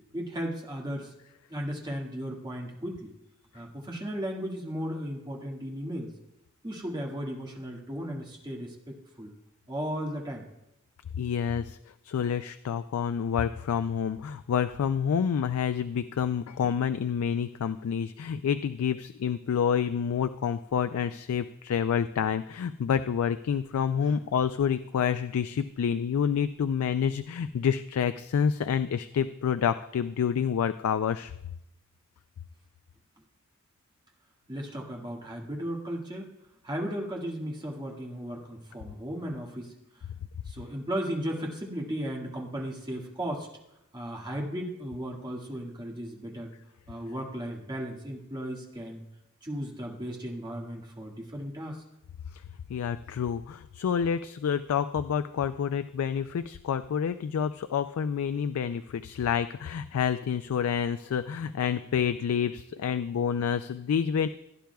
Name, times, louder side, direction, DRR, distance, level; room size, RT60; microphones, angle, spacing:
voice 1, 0.1-1.1 1.5-3.1 3.5-6.1 6.6-9.3 9.7-10.4 24.0-24.2 34.5-36.3 36.6-39.7 40.5-43.5 43.9-46.5 46.9-49.0 49.4-51.8, equal, 20° right, -2 dB, 1.8 m, -35 dB
voice 2, 11.2-11.8 12.0-31.3 52.7-64.3, left 7 dB, 80° left, 11 dB, 0.3 m, -28 dB
16.5 x 10.5 x 2.3 m, 0.86 s
head